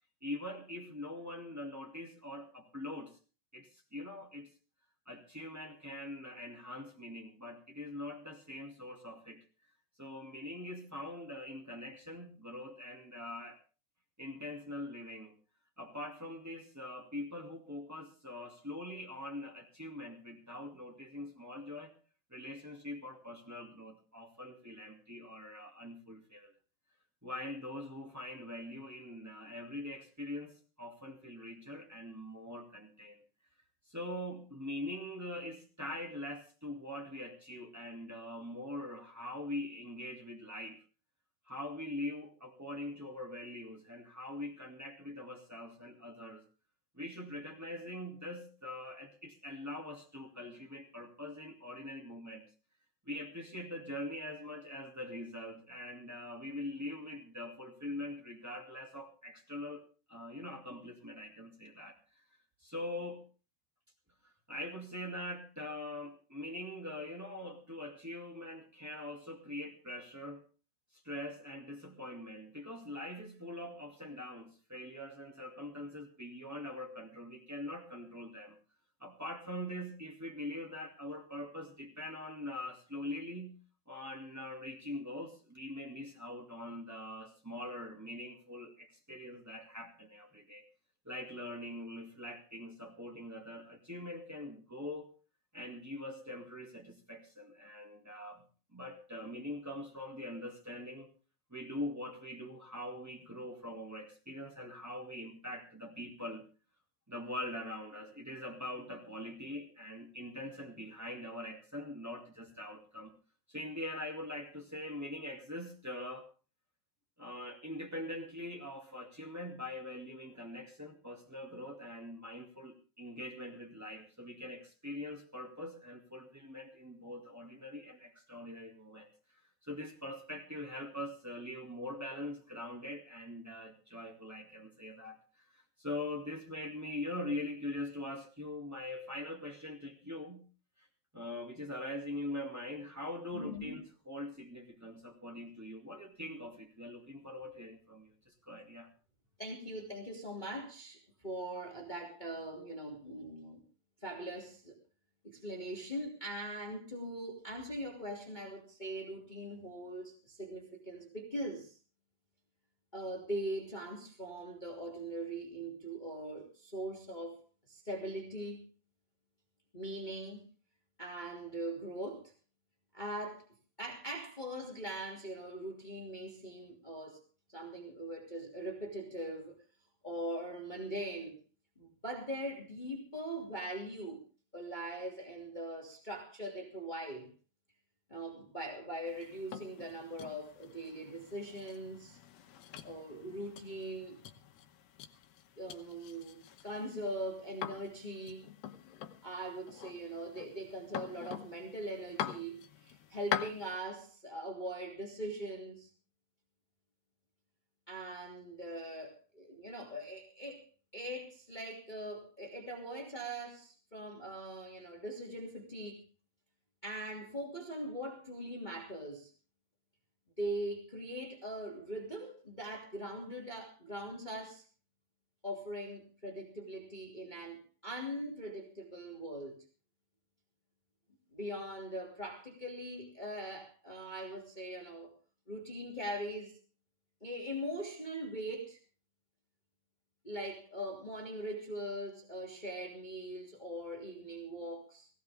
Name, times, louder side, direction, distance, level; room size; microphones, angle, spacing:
voice 1, 0.2-3.2 3.5-4.5 5.0-9.4 10.0-13.6 14.2-15.3 15.8-22.0 22.3-26.5 27.2-33.2 33.9-40.8 41.5-46.4 46.9-52.4 53.0-62.0 62.6-63.3 64.5-70.4 71.0-78.6 79.0-83.6 83.9-90.6 91.0-95.1 95.5-98.4 98.7-101.1 101.5-106.5 107.1-113.1 113.5-116.3 117.2-129.1 129.6-140.5 140.8-140.9 141.1-148.9, left 1 dB, 20° right, 0.4 m, -43 dB
voice 2, 143.3-143.7 149.4-153.6 154.0-154.7 155.2-161.8 162.9-167.4 167.7-168.6 169.7-170.5 171.0-172.3 172.9-173.4 173.8-177.2 177.5-179.6 180.0-181.4 181.8-184.2 184.5-187.3 188.1-192.2 192.8-194.2 195.6-198.5 199.2-205.9 207.9-210.7 210.9-216.0 216.8-219.3 220.4-224.6 225.4-229.6 231.3-235.1 235.5-236.6 237.2-238.8 240.2-245.1, right 1 dB, 15° left, 2.3 m, -41 dB
sound 1, 189.1-203.7, left 10 dB, 90° left, 3.2 m, -44 dB
17.5 x 17.5 x 3.5 m
omnidirectional pair, 4.7 m